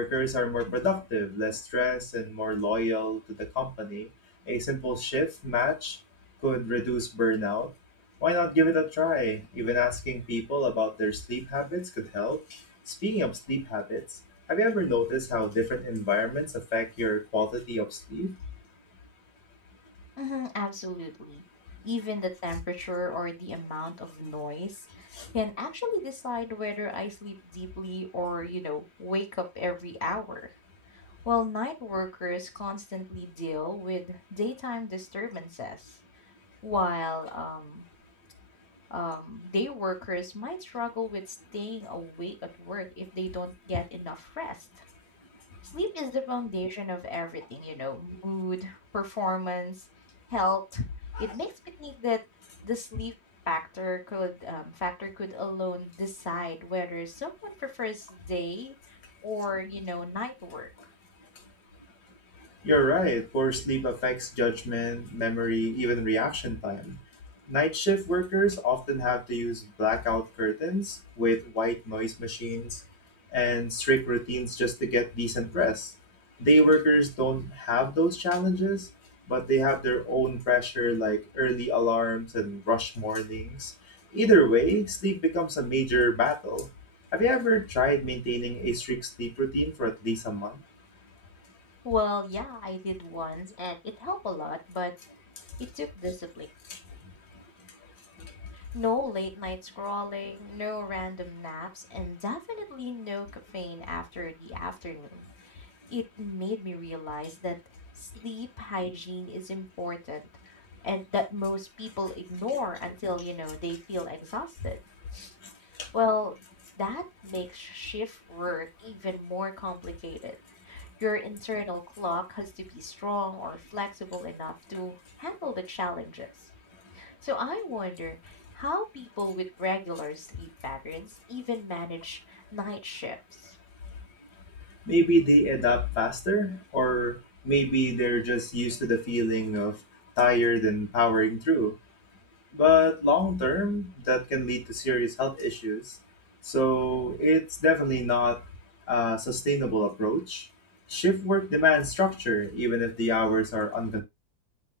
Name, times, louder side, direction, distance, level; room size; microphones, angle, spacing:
voice 1, 0.0-3.2 3.6-4.1 4.5-6.0 6.4-7.7 8.2-12.4 13.0-14.0 14.5-18.4 25.2-25.3 51.2-51.3 62.6-67.0 67.5-72.8 73.3-75.9 76.4-78.9 79.3-83.7 84.1-86.7 87.1-90.5 96.7-96.8 134.9-137.2 137.4-139.8 140.2-141.7 142.5-145.8 146.5-148.4 148.9-150.5 150.9-154.0, left 1 dB, 60° left, 2.1 m, -26 dB
voice 2, 20.2-21.4 21.8-30.5 30.9-36.0 36.6-37.8 38.9-44.7 45.7-49.8 50.3-50.9 51.2-51.5 51.8-52.2 52.6-53.1 53.5-60.7 91.8-94.9 95.7-96.5 98.5-103.3 103.5-107.6 108.0-110.6 110.8-114.8 115.1-115.3 115.9-116.4 116.8-120.3 120.6-126.3 126.9-133.6, left 3 dB, 40° left, 1.1 m, -33 dB
11.0 x 3.8 x 2.2 m
omnidirectional pair, 2.1 m